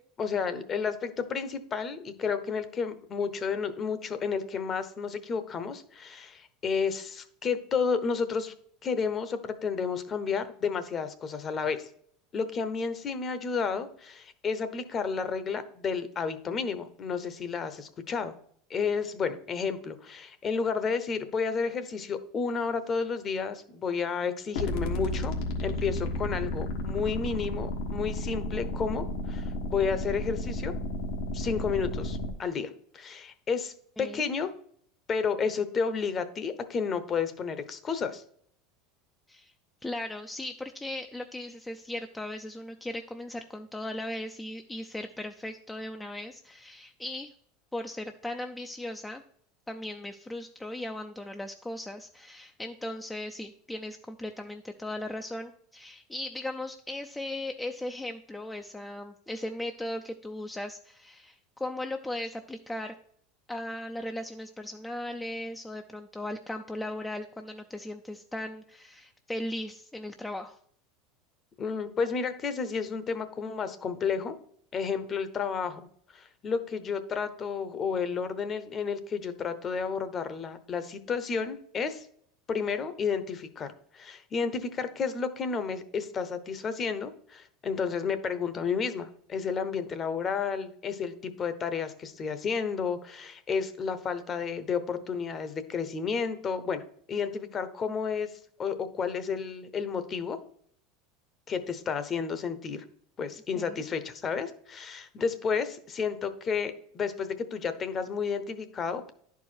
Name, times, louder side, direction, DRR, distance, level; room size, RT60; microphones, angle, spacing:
voice 1, 0.2-8.5 8.8-11.9 12.3-18.3 18.7-25.3 25.6-30.7 31.3-34.5 35.1-38.2 71.6-74.3 74.7-75.9 76.1-82.1 82.5-96.8 97.1-98.3 98.6-100.4 101.5-102.8 103.2-109.1, left 5 dB, 30° left, 11 dB, 0.8 m, -31 dB
sound 1, 24.6-32.3, left 1 dB, 80° left, 1.3 m, -32 dB
voice 2, 34.0-34.3 39.3-39.5 39.8-47.3 47.7-49.2 49.7-62.9 63.5-70.6 103.5-103.9, left 1 dB, 10° left, 4 dB, 0.4 m, -37 dB
10.5 x 4.7 x 4.3 m, 0.63 s
supercardioid pair, 125°, 0 cm